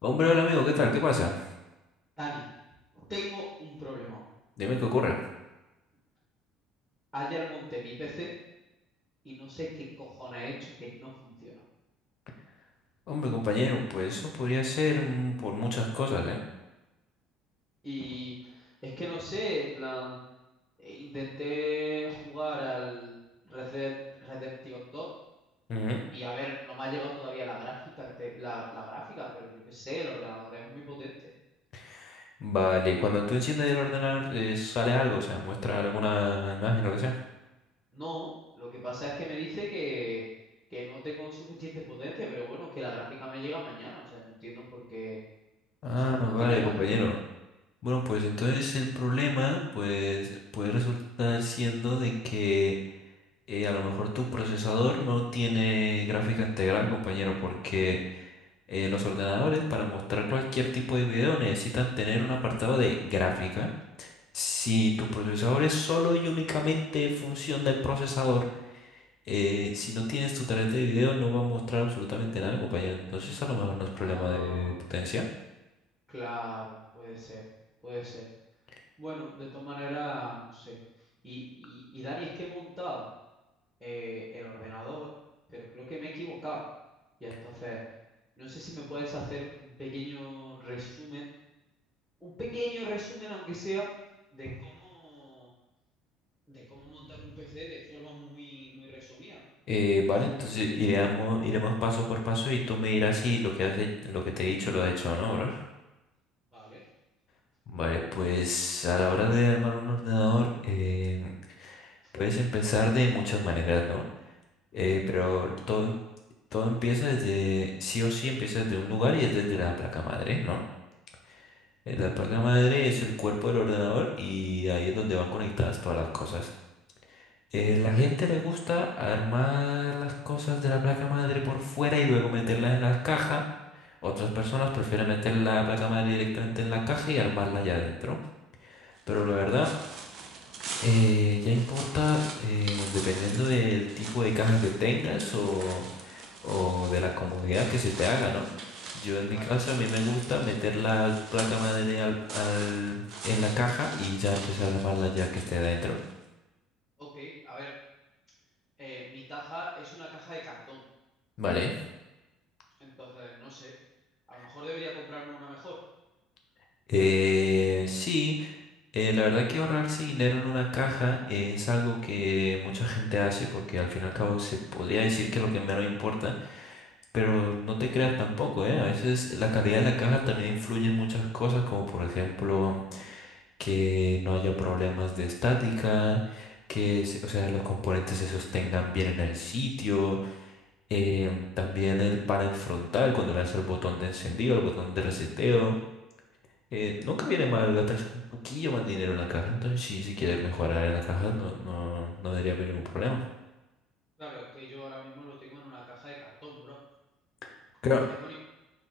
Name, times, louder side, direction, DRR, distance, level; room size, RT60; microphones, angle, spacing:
voice 1, 0.0-1.5 4.6-5.2 13.1-16.4 25.7-26.0 31.7-37.1 45.8-47.2 47.8-52.7 53.5-58.4 58.7-63.7 64.0-64.1 64.3-68.9 69.3-75.2 99.7-105.6 107.7-111.3 111.6-114.0 114.7-116.0 116.5-120.6 121.3-121.5 121.9-126.5 127.1-127.2 127.5-133.4 133.7-138.2 138.6-139.7 140.8-156.0 161.4-161.7 164.3-164.5 166.9-168.6 168.9-190.5 190.9-195.8 196.7-203.2 207.4-207.5 207.8-208.0, left 3 dB, 50° left, 3 dB, 0.6 m, -28 dB
voice 2, 2.9-4.2 7.1-8.3 9.2-11.6 17.8-20.1 20.8-23.2 23.4-25.1 26.1-31.1 37.9-40.2 40.7-45.2 45.9-47.0 74.0-74.8 76.1-77.4 77.8-78.3 79.0-80.8 81.2-83.0 83.8-85.1 85.5-86.6 87.2-87.8 88.4-91.3 92.2-93.9 94.3-95.5 96.5-99.5 106.5-106.8 149.3-149.5 157.0-157.7 158.8-160.8 162.8-163.7 164.3-165.8 204.2-206.8 208.2-208.3, equal, ahead, -6 dB, 1.1 m, -39 dB
sound 1, 139.0-156.2, right 4 dB, 55° right, 0.5 m, -42 dB
3.9 x 2.3 x 3.8 m, 0.99 s
cardioid pair, 120°, 0 cm